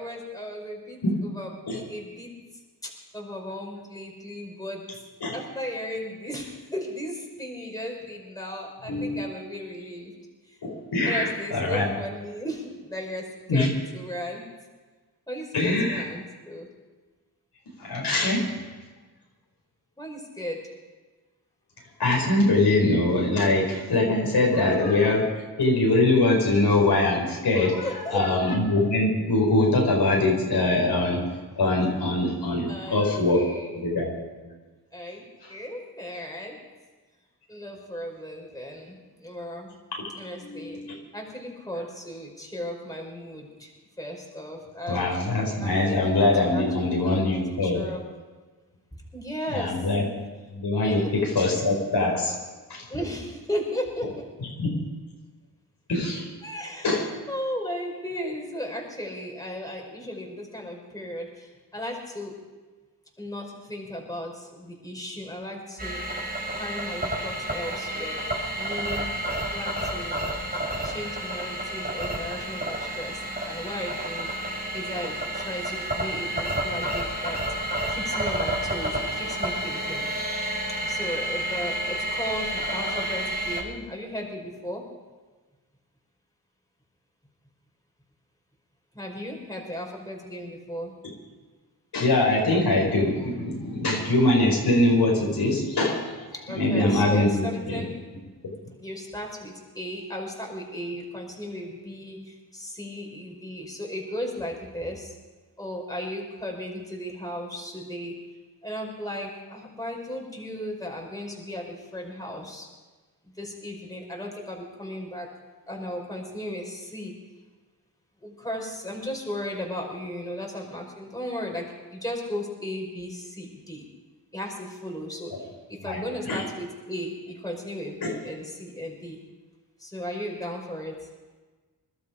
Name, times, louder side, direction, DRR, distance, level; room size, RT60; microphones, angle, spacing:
voice 1, 0.0-2.3 2.8-5.0 5.3-10.1 10.4-10.6 11.0-14.5 15.3-16.7 20.0-20.7 27.8-28.4 32.7-33.8 34.9-35.2 35.5-36.6 37.5-39.7 40.1-40.8 41.1-43.7 44.0-45.1 45.6-48.0 48.9-49.8 50.7-51.3 52.9-54.3 56.4-62.4 63.2-66.0 66.5-68.2 68.6-69.1 69.5-70.2 70.8-74.3 74.7-77.4 77.9-80.1 80.8-84.8 88.9-90.9 96.5-97.9 98.8-105.1 105.6-108.2 108.6-112.7 113.4-115.3 115.7-117.1 118.2-123.8 124.3-129.2 129.8-131.1, left 1 dB, 10° left, -1 dB, 5.1 m, -36 dB
voice 2, 8.9-9.2 10.6-11.9 13.5-13.7 15.5-16.0 17.8-18.5 22.0-25.3 25.6-33.4 33.7-34.2 39.9-40.0 40.4-40.9 44.9-47.8 49.5-50.1 50.5-52.4 52.7-52.8 54.6-54.7 55.9-56.3 56.8-57.0 91.9-96.2 96.5-97.8 98.4-98.5 125.9-126.0 126.2-126.4 128.0-128.1, left 2 dB, 75° left, -1 dB, 5.1 m, -23 dB
sound 1, 65.8-83.6, right 1 dB, 20° right, 4.8 m, -30 dB
22.0 x 12.5 x 5.2 m, 1.3 s
cardioid pair, 55°, 40 cm